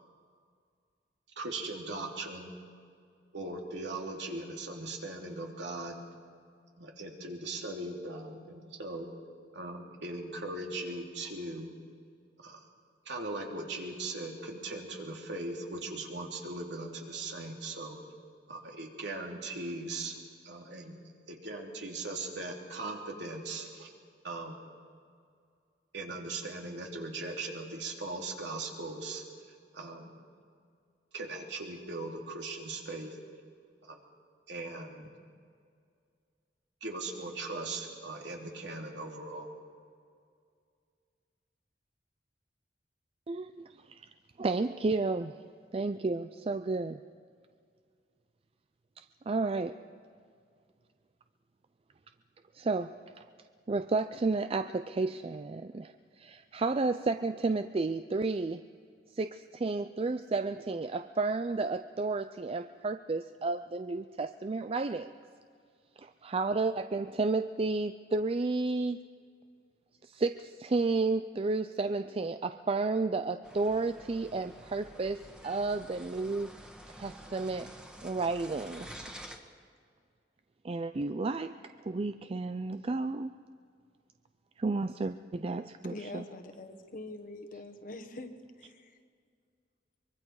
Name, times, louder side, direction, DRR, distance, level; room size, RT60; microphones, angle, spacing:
voice 1, 1.4-2.5 3.3-6.0 6.8-9.1 9.5-11.7 12.4-12.6 13.1-18.0 18.5-20.2 20.4-20.9 21.3-23.9 24.2-24.5 25.9-29.2 29.7-30.1 31.1-33.2 33.9-34.0 34.5-35.1 36.8-39.5, right 2 dB, 80° right, 0 dB, 3.0 m, -39 dB
voice 2, 43.3-44.0 44.4-45.3 45.7-47.0 49.0-49.8 52.5-53.2 53.7-58.6 59.1-65.1 66.0-69.0 70.0-76.5 76.9-77.7 78.0-79.1 80.6-83.3 84.6-86.2, right 3 dB, 35° right, 10 dB, 0.4 m, -32 dB
sound 1, 73.4-79.4, equal, 5° right, 1.4 m, -49 dB
voice 3, 85.9-89.0, left 2 dB, 50° left, 7 dB, 1.4 m, -44 dB
24.0 x 23.0 x 4.8 m, 2.2 s
head